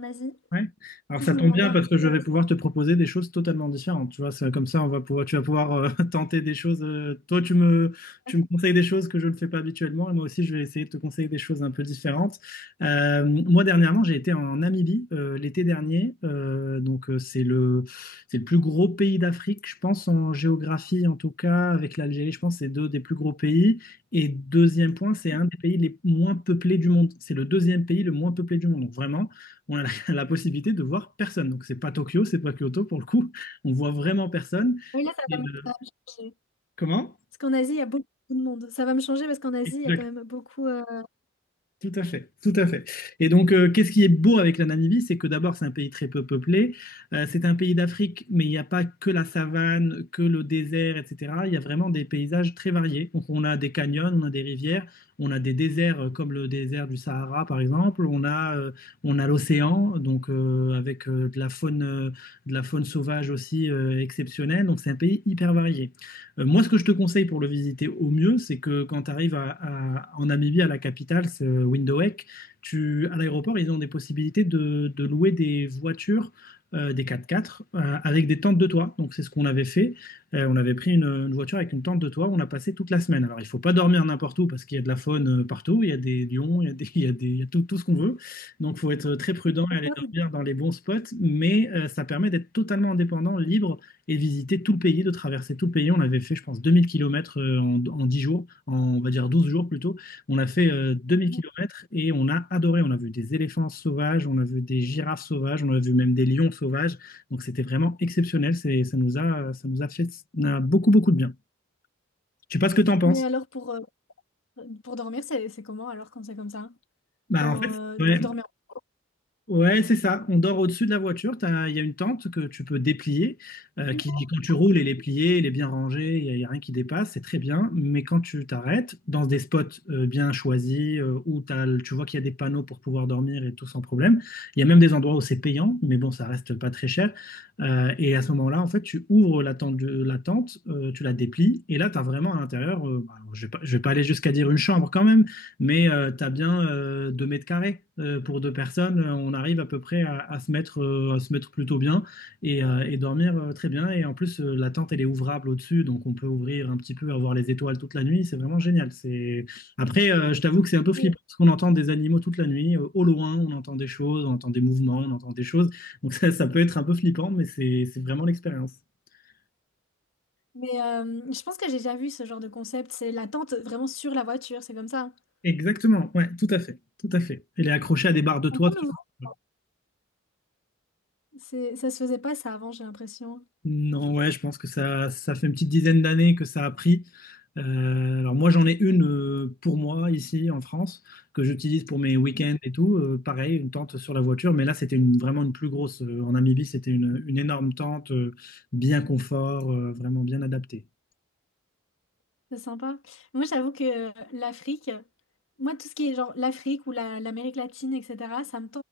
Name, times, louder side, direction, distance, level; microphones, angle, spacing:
voice 1, 0.0-0.4 1.2-1.7 2.0-2.1 8.3-8.4 25.3-25.4 34.9-36.3 37.4-38.0 38.3-41.1 89.7-90.1 101.3-101.4 113.0-113.9 114.6-116.7 117.4-118.5 123.9-124.3 161.0-161.1 170.5-175.1 178.5-179.3 181.5-183.4 192.4-192.5 202.5-205.0 205.6-208.8, left 3 dB, 80° left, 1.7 m, -30 dB
voice 2, 0.5-35.0 35.3-35.5 36.8-37.1 39.9-40.0 41.8-93.8 94.1-111.3 112.5-113.2 117.3-118.3 119.5-168.7 175.4-176.8 177.0-178.7 183.6-200.8, left 2 dB, 45° left, 1.1 m, -24 dB
head